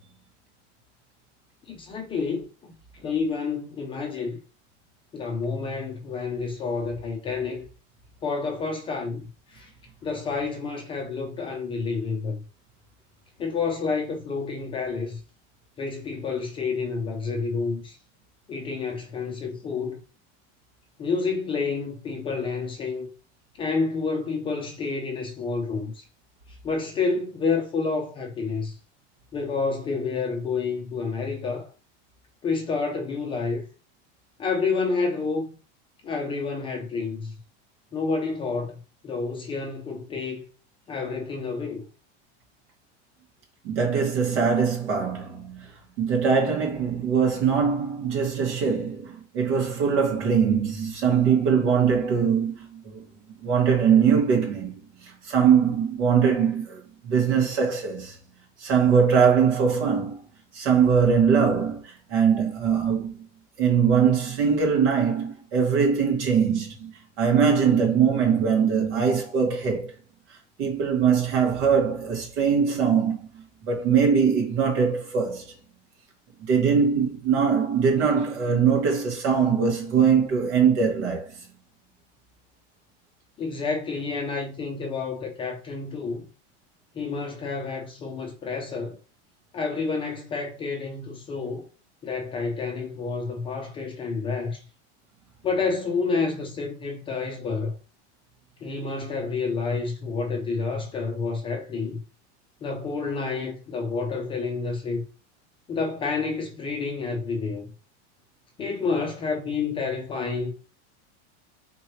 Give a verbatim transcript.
Exactly. I even imagine the moment when they saw the Titanic for the first time. The size must have looked unbelievable. It was like a floating palace. Rich people stayed in luxury rooms, eating expensive food, music playing, people dancing, and poor people stayed in small rooms. But still, were full of happiness because they were going to America to start a new life. Everyone had hope, everyone had dreams. Nobody thought the ocean could take everything away. That is the saddest part. The Titanic was not just a ship, it was full of dreams. Some people wanted to wanted a new beginning. Some wanted business success. Some were traveling for fun. Some were in love. And uh, in one single night, everything changed. I imagine that moment when the iceberg hit. People must have heard a strange sound, but maybe ignored it first. They did not did not uh, notice the sound was going to end their lives. Exactly, and I think about the captain too. He must have had so much pressure. Everyone expected him to show that Titanic was the fastest and best. But as soon as the ship hit the iceberg, he must have realized what a disaster was happening. The cold night, the water filling the ship, the panic spreading everywhere. It must have been terrifying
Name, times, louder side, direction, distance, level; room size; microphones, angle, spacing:
voice 1, 1.7-2.5 2.9-4.4 5.1-7.7 8.2-9.2 9.5-9.7 10.0-12.4 13.4-15.2 15.8-18.0 18.5-20.0 21.0-23.1 23.6-26.0 26.6-28.8 29.3-31.7 32.4-33.6 34.4-35.5 36.0-37.3 37.9-38.8 39.0-40.5 40.9-41.8 83.4-86.3 86.9-89.0 89.5-91.6 92.0-94.6 95.4-97.8 98.6-102.0 102.6-105.0 105.7-107.7 108.6-110.6, left 4 dB, 15° left, 0.5 m, -29 dB
voice 2, 43.6-45.6 46.0-53.0 53.4-54.7 55.3-58.1 58.6-60.2 60.5-63.1 63.6-66.9 67.2-69.9 70.6-73.2 73.7-75.4 76.5-81.2, right 6 dB, 70° right, 2.0 m, -22 dB
4.5 x 3.7 x 3.0 m
supercardioid pair, 165°, 36 cm